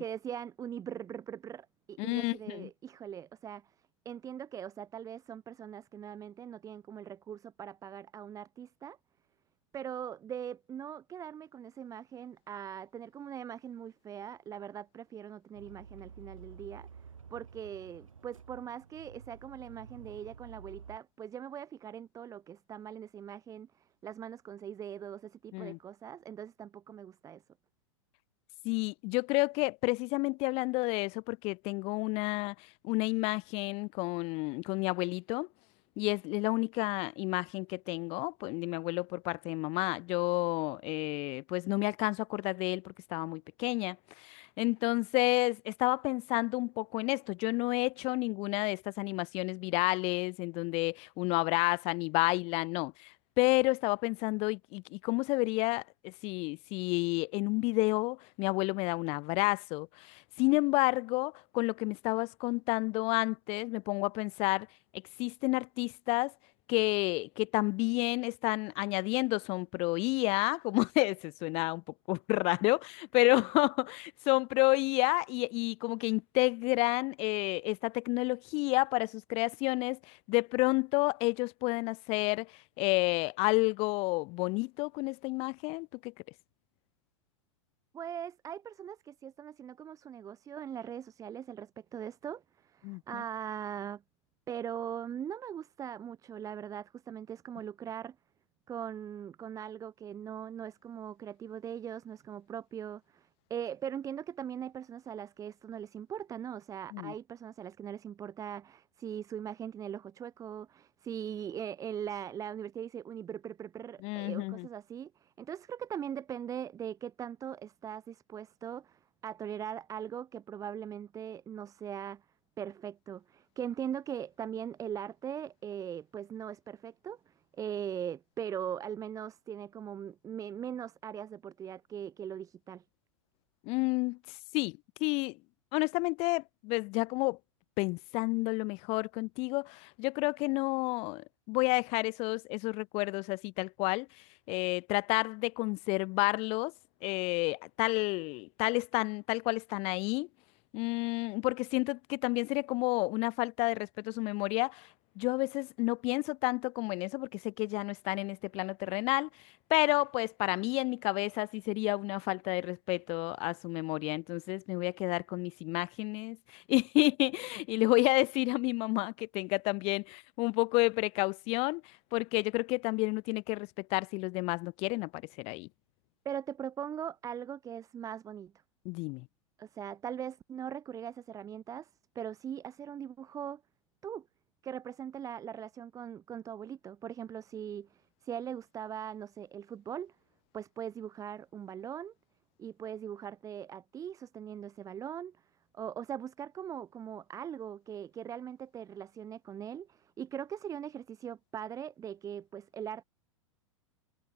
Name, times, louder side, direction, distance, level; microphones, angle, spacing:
voice 1, 0.0-3.7 4.0-9.0 9.7-16.9 17.3-27.4 87.9-94.0 94.5-98.2 98.7-122.2 122.6-132.8 176.2-178.5 179.6-183.6 184.0-184.3 184.6-190.2 190.5-192.1 192.6-195.4 195.7-203.0, right 9 dB, 20° right, 0.6 m, -41 dB
voice 2, 2.0-2.7 25.5-25.8 28.6-32.5 32.8-35.5 36.0-64.7 64.9-66.3 66.7-71.8 72.1-82.5 82.8-86.1 92.8-93.2 106.9-107.1 114.0-114.7 133.7-134.2 134.5-135.4 135.7-137.4 137.8-144.1 144.5-146.7 147.0-150.3 150.7-154.9 155.2-159.3 159.7-171.8 172.1-175.7 178.8-179.3, left 27 dB, 35° left, 0.5 m, -30 dB
sound 1, 15.5-21.0, right 6 dB, 80° right, 0.9 m, -51 dB
figure-of-eight pair, 95°, 17 cm